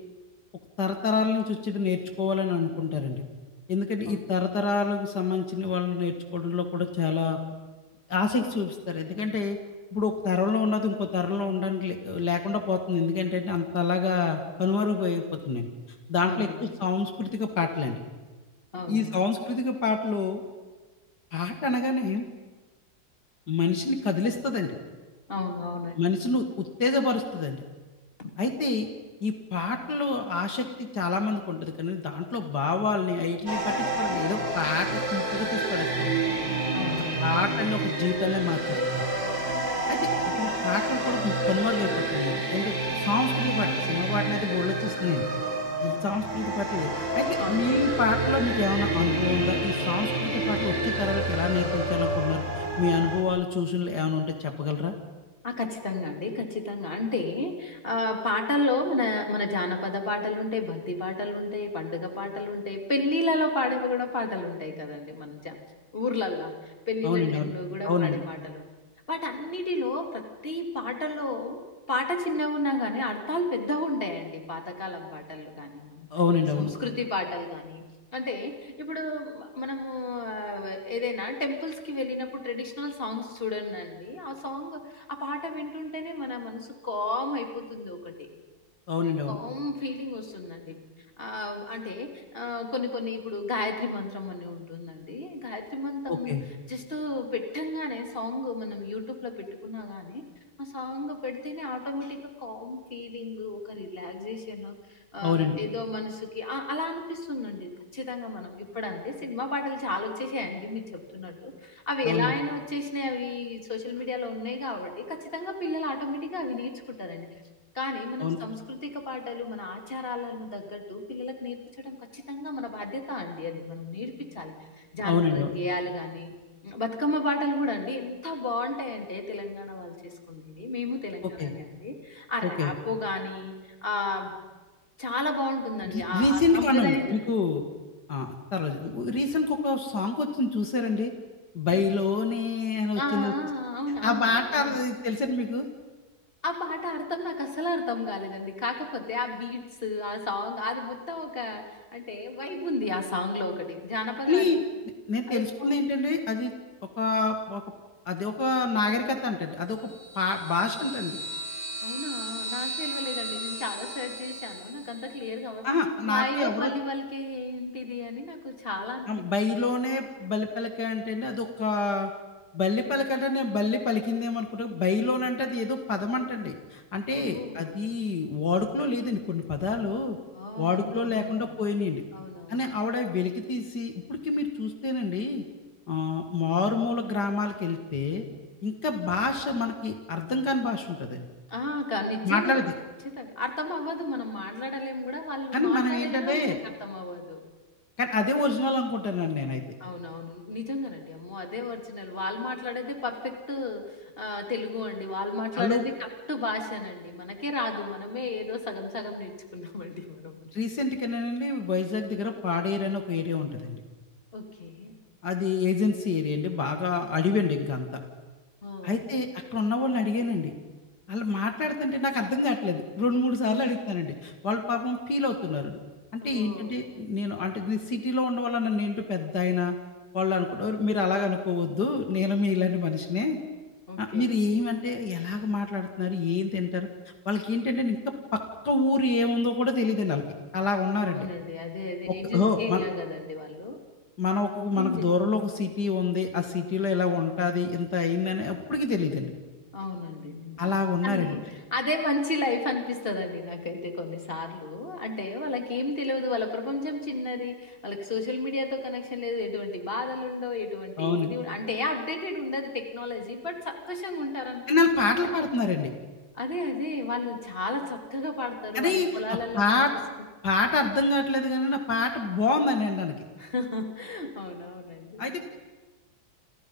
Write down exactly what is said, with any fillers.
ఒక తరతరాల నుంచి వచ్చేది నేర్చుకోవాలని అనుకుంటారండి. ఎందుకంటే ఈ అవును. తరతరాలకు సంబంధించిన వాళ్ళు నేర్చుకోవడంలో కూడా చాలా ఆసక్తి చూపిస్తారు. ఎందుకంటే ఇప్పుడు ఒక తరంలో ఉన్నది ఇంకో తరంలో ఉండడానికి లే లేకుండా పోతుంది. ఎందుకంటే అంతలాగా కనుమరుగైపోతున్నాయండి. దాంట్లో ఎక్కువ అవునండి. సాంస్కృతిక పాటలండి. ఈ అవును. సాంస్కృతిక పాటలు పాట అనగానే మనిషిని కదిలిస్తదండి. అవును. అవునండి. మనిషిని ఉత్తేజపరుస్తదండి. అయితే ఈ పాటలు ఆసక్తి చాలామందికుంటది. కానీ దాంట్లో భావాల్ని అయిటిని పట్టించుకోరండి. ఏదో పాట సింపుల్‌గా తీసి పడేస్తారండి. అవునండి. పాటని ఒక జీవితాన్నే మార్చేస్తాయి. అయితే ఇప్పుడు పాటలు కూడా కనుమరుగైపోతున్నాయి. అంటే సాంస్కృతిక పాటలు, సినిమా పాటలయితే బోలెడొచ్చేస్తున్నాయండి. ఈ సాంస్కృతిక పాటలు అయితే మీ అవును. పాటలో మీకేమైనా అనుభవం ఉందా? ఈ సాంస్కృతిక పాటలు వచ్చే తరాలకు ఎలా నేర్పించాలనుకుంటున్నారు? మీ అనుభవాలు, సూచనలు ఏమైనా ఉంటే చెప్పగలరా? ఆ! ఖచ్చితంగా అండి. ఖచ్చితంగా. అంటే ఆహ్, పాటల్లో మన మన జానపద పాటలుంటాయి, భక్తి పాటలుంటాయి, పండుగ పాటలుంటాయి, పెళ్ళిళ్ళలో పాడేవి గూడా పాటలుంటాయి కదండీ మన జ ఊర్లల్ల. పెళ్ళిళ్ళ అవునండి. అవును. టైంలో గూడా పాడే అవునండి. పాటలు. వాటన్నిటిలో ప్రతి పాటలో పాట చిన్నగున్నా గానీ అర్థాలు పెద్దగుంటాయండి పాతకాలం పాటల్లో గానివ్వండి, అవునండి. అవును. సంస్కృతి పాటలు గానీ. అంటే ఇప్పుడు మనము ఆహ్, ఏదైనా టెంపుల్స్‌కి వెళ్ళినప్పుడు ట్రెడిషనల్ సాంగ్స్ చూడండండి. ఆ సాంగ్ ఆ పాట వింటుంటేనే మన మనసు కామ్ అయిపోతుంది ఒకటి. అవునండి. అవును. కామ్ ఫీలింగ్ వస్తుందండి. ఆహ్, అంటే ఆహ్, కొన్ని కొన్ని ఇప్పుడు గాయత్రి మంత్రం అని ఉంటుందండి. గాయత్రి మంత్రం ఓకే. జస్ట్ పెట్టంగానే సాంగ్ మనం యూట్యూబ్‌లో పెట్టుకున్నా గానీ, ఆ సాంగ్ పెడితేనే ఆటోమేటిక్‌గా కామ్ ఫీలింగ్, ఒక రిలాక్సేషన్ ఆహ్, అవునండి. ఏదో మనసుకి ఆ! అలా అనిపిస్తుందండి. ఖచ్చితంగా మనం ఇప్పుడంటే సినిమా పాటలు చాలా వచ్చేసాయండి మీరు చెప్తున్నట్టు. అవి ఎలా అవునండి. అయినా వచ్చేసినాయి. అవి సోషల్ మీడియాలో ఉన్నాయి కాబట్టి ఖచ్చితంగా పిల్లలు ఆటోమేటిక్‌గా అవి నేర్చుకుంటారండి. కానీ మనం అవును. సాంస్కృతిక పాటలు, మన ఆచారాలను తగ్గట్టు పిల్లలకు నేర్పించడం ఖచ్చితంగా మన బాధ్యత అండి అది. మనం నేర్పించాలి. జానపద అవునండి. అవును. గేయాలు గాని, బతుకమ్మ పాటలు గూడా అండి ఎంత బావుంటాయంటే తెలంగాణ వాళ్ళు చేసుకునేవి. మేము ఓకే. తెలంగాణనే అండి. ఆ ఓకే. ర్యాప్ గాని ఆహ్, చాలా బావుంటుందండి. రీ ఆ ఆ రీసెంట్‌గానండి సాంప్రదాయంగా మీకు ఆ! తర్వాత రీసెంట్‌గా ఒక సాంగొచ్చింది చూసారండి? 'బైలోనే' అని ఆ! వచ్చింది. ఆ! ఆ అవునవునండి. పాట అవును. అది తెలుసండి మీకు? ఆ పాట అర్థం నాకస్సలు అర్థం కాలేదండి. కాకపోతే ఆ బీట్స్, ఆ సాంగ్ అది మొత్తం ఒక అంటే వైబ్ ఉంది ఆ సాంగ్‌లో ఒకటి. జానపద కానీ అంటే నే నేను అది తెలుసుకుందేంటంటే అది ఒక ఒక అది ఒక నాగరికత అంటండి. అదొక పా భాష అంటండి. అవునా! నాకు తెలవలేదండి. నేను చాలా సెర్చ్ చేశాను. నాకంత క్లియర్‌గా అవ్వదు. అహా! నాకు బాయిలో ఎవరో బల్లి పలికే ఏంటిది అని నాకు చాలా ఆ! అనిపించింది. 'బైలోనే బల్లి పలికే' అంటే అండి అదొక బల్లి పలక అంటే నేను బల్లి పలికిందేమో అనుకుంటా. బైలోనంటే అది ఏదో పదమంటండి. అంటే ఓహ్! అది వాడుకలో లేదండి. కొన్ని పదాలు ఆ! వాడుకలో లేకుండా అవునవునండి. పోయినియండి. కానీ అవునవును. ఆవిడ వెలికి తీసి ఇప్పటికి మీరు చూస్తేనండి ఆహ్, మారుమూల గ్రామాలకెళ్తే ఇంకా భాష మనకి అర్థం కాని భాష ఉంటదండి. ఆ! క నిజంగా మాట్లాడేది. ఖచ్చితంగా. అర్థమవ్వదు. మనం మాట్లాడలేము గూడా. వాళ్ళు కానీ మనం మాట్లాడేది గూడా ఏంటంటే మనకు అర్థమవ్వదు. కానీ అదే ఒరిజినల్ అనుకుంటానండి నేనైతే. అవునవును. నిజంగానండి. అమ్మో! అదే ఒరిజినల్. వాళ్ళు మాట్లాడేది పర్ఫెక్ట్ ఆహ్, తెలుగు అండి. వాళ్ళు ఆళ్ళు మాట్లాడేది కరెక్ట్ భాషనండి. మనకే రాదు. మనమే ఏదో సగం సగం నేర్చుకున్నామండి మనం. రీసెంట్‌గానేనండి వైజాగ్ దగ్గర పాడేరు అని ఒక ఏరియా ఉంటదండి. ఓకే. అది ఏజెన్సీ ఏరియా అండి. బాగా అడవండి ఇంకంతా. ఓహ్! అయితే అక్కడ ఉన్నవాళ్ళని అడిగానండి. ఆళ్ళు మాట్లాడుతుంటే నాకు అర్థం కాట్లేదు. రెండు, మూడు సార్లు అడుగుతున్నానండి. వాళ్ళు పాపం ఫీల్ అవుతున్నారు. అంటే ఓహ్! ఏంటంటే నేను అంటే నేను సిటీలో ఉండవల్ల నన్నేంటో పెద్దాయన వాళ్ళు అనుకుంటారు. మీరు అలాగ అనుకోవద్దు. నేను మీలాంటి మనిషినే. ఆ! ఓకే. మీరు ఏమంటే ఎలాగ మాట్లాడుతున్నారు? ఏం తింటారు? వాళ్ళకేంటంటే ఇంకా పక్క ఊరు ఏముందో కూడా తెలీదండి ఆళ్ళకి. అలా ఉన్నారండి. అవునండి. అదే అదే ఒక ఓహ్! ఏజెన్సీ మన ఏరియా గదండీ వాళ్ళు. మనం ఒక మనకు నిజం. దూరంలో ఒక సిటీ ఉంది. ఆ సిటీలో ఇలా ఉంటాది. ఇంత అయిందని అప్పటికి తెలీదండి. అవునండి. నిజం. అలా కానీ ఉన్నారండి. అదే మంచి లైఫ్ అనిపిస్తదండి నాకైతే కొన్ని సార్లు. అంటే వాళ్ళకేం తెలవదు. వాళ్ళ ప్రపంచం చిన్నది. వాళ్ళకి సోషల్ మీడియాతో కనెక్షన్ లేదు. ఎటువంటి బాధలుండవు. ఎటువంటి అవును. ఇది ఉ- అంటే అప్‌డేటెడ్ ఉండదు టెక్నాలజీ. బట్ సంతోషంగా కానీ ఆళ్ళు ఉంటారనిపిస్తది పాటలు నాకైతే. పాడుతున్నారండి. అదే అదే వాళ్ళు చాలా చక్కగా పాడతారు. కానీ వాళ్ళు ఆ పొలాలలో పని పాట చేసుకుంటూ పాట అర్థం కావట్లేదు గానండి, ఆ పాట బావుందండి ఇనడానికి. అవునవునండి. అయితే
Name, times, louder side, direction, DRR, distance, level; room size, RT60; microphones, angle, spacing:
voice 1, 0.8-3.2 3.7-7.4 8.1-9.6 9.9-15.7 16.1-18.0 18.9-20.4 21.3-22.3 23.5-24.7 26.0-27.6 28.4-28.9 29.2-36.1 37.2-39.0 39.9-40.0 40.4-45.3 46.0-54.9 67.0-67.5 67.8-68.2 76.1-76.7 88.9-89.4 96.1-96.4 105.2-105.6 112.1-112.3 118.2-118.4 125.0-125.5 131.4-131.5 132.4-132.7 135.9-137.6 138.1-141.1 141.5-143.3 144.0-145.7 154.3-154.6 155.1-156.5 157.0-157.6 158.1-159.8 160.2-161.2 165.6-166.7 169.1-172.1 172.5-180.2 180.6-182.0 182.5-185.4 185.9-188.2 188.6-191.2 192.2-192.7 195.5-196.6 198.0-199.6 205.6-205.8 210.5-213.8 215.2-217.9 218.8-220.5 221.1-225.8 226.1-229.8 230.1-233.4 234.0-236.9 237.3-240.2 240.5-241.3 242.3-242.8 244.2-249.3 250.6-251.4 261.0-261.3 264.7-265.9 268.7-269.2 269.5-269.9 270.4-273.2 275.2-275.4, left 4 dB, 75° left, 5 dB, 2.5 m, -27 dB
voice 2, 16.2-16.6 18.7-19.2 25.3-26.0 28.2-28.3 36.7-37.3 39.7-39.8 45.8-46.0 47.4-47.6 55.4-65.6 65.9-68.6 69.1-71.6 71.9-76.1 76.6-77.9 78.1-88.3 89.3-90.8 91.2-96.4 96.7-100.2 100.6-117.3 117.7-126.3 126.6-133.5 133.8-134.3 135.0-137.1 141.7-141.8 142.9-144.8 146.4-154.6 155.3-155.8 161.8-165.7 166.0-169.1 177.1-177.8 180.3-181.6 182.1-182.8 191.5-192.7 193.1-197.4 199.8-205.9 206.3-210.5 214.3-214.9 218.6-219.0 223.4-223.7 226.2-226.7 233.9-234.3 241.0-243.8 244.8-245.1 249.7-250.7 251.0-251.4 251.7-264.6 264.9-265.5 266.3-269.9 273.4-275.3, left 2 dB, 35° left, 4 dB, 3.1 m, -32 dB
sound 1, 33.5-53.2, right 2 dB, 45° right, 4.3 m, -28 dB
sound 2, 159.8-165.3, right 1 dB, 10° left, 6.6 m, -36 dB
30.0 x 27.5 x 5.5 m, 1.3 s
omnidirectional pair, 1.8 m